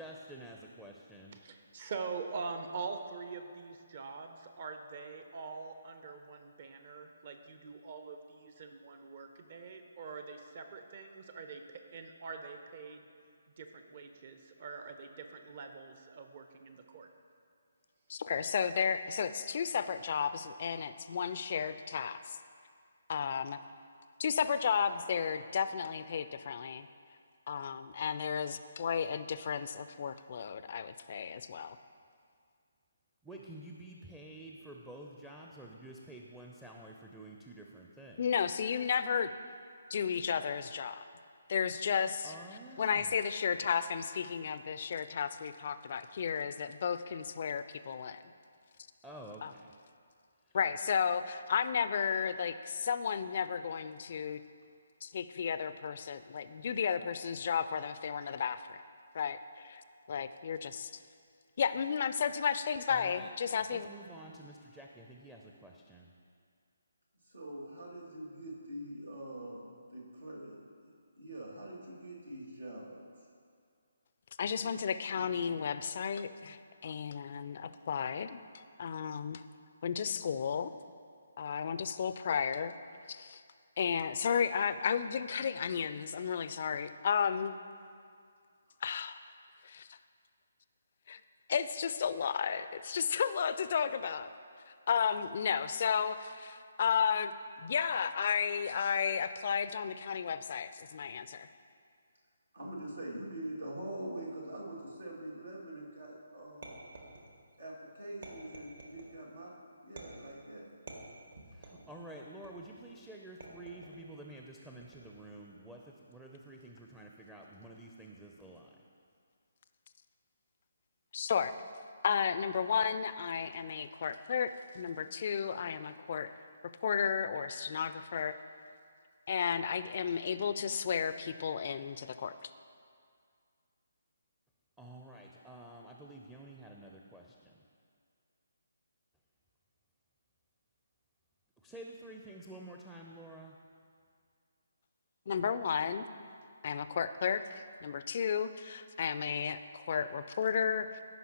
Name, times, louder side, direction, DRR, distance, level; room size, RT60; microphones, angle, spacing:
voice 1, 0.0-1.4 33.2-38.2 42.2-43.1 49.0-49.7 50.5-50.6 62.9-63.3 63.7-66.1 111.6-118.7 134.8-137.4 141.6-143.6, right 1 dB, 5° right, -1 dB, 0.5 m, -49 dB
voice 2, 1.3-11.6 11.9-13.0 13.6-17.1, right 4 dB, 45° right, 6 dB, 0.8 m, -44 dB
voice 3, 18.1-22.4 23.1-23.6 24.2-26.9 27.5-31.8 38.2-39.3 39.9-41.0 41.5-42.3 42.8-48.2 49.4-49.5 50.5-54.4 55.0-58.8 59.1-59.8 60.1-60.9 61.6-63.9 74.4-78.4 78.8-79.4 79.8-80.7 81.4-82.7 83.1-83.4 83.8-87.6 88.8-89.2 91.5-94.3 94.7-97.3 97.6-101.5 121.1-121.5 122.0-126.3 126.8-128.4 129.3-132.5 145.3-146.1 146.6-150.9, left 7 dB, 45° left, 12 dB, 0.3 m, -33 dB
voice 4, 67.2-70.6 70.8-73.1 75.1-75.6 88.7-88.8 102.5-106.8 107.6-110.7, right 1 dB, 80° right, -5 dB, 2.3 m, -44 dB
sound 1, 106.6-107.6 108.2-109.1 110.0-110.4 110.9-111.9 112.4-112.8 113.4-114.1 114.8-115.3, right 2 dB, 60° right, 1.5 m, -50 dB
14.5 x 5.5 x 2.9 m, 2.2 s
figure-of-eight pair, 145°, 0 cm